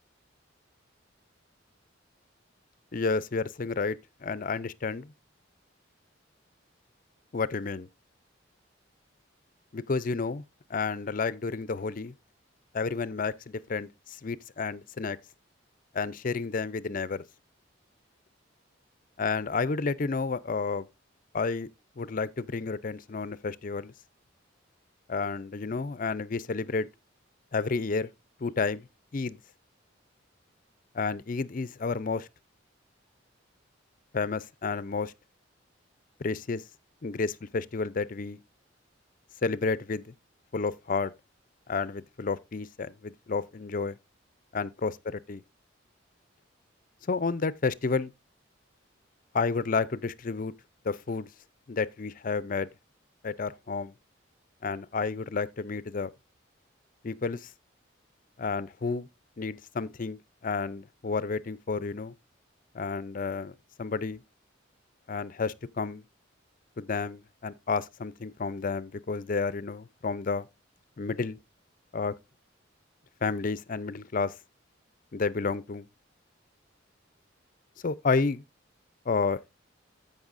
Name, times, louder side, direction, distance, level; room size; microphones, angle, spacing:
voice 1, 2.9-5.1 7.3-7.9 9.7-10.4 10.7-12.1 12.7-15.2 15.9-17.2 19.2-20.9 21.3-21.7 22.0-23.9 25.1-26.9 27.5-28.1 28.4-28.9 29.1-29.4 30.9-32.3 34.1-35.1 36.2-36.6 37.0-38.4 39.4-40.1 40.5-41.1 41.7-44.0 44.5-45.4 47.1-48.1 49.3-50.5 50.8-51.3 51.7-52.7 53.2-53.9 54.6-56.1 57.0-57.5 58.4-59.1 59.4-62.1 62.7-64.2 65.1-66.0 66.8-70.5 71.0-71.4 71.9-72.1 73.2-74.3 75.1-75.9 77.8-78.4 79.1-79.5, left 4 dB, 45° left, 0.5 m, -31 dB
15.5 x 5.5 x 2.5 m
head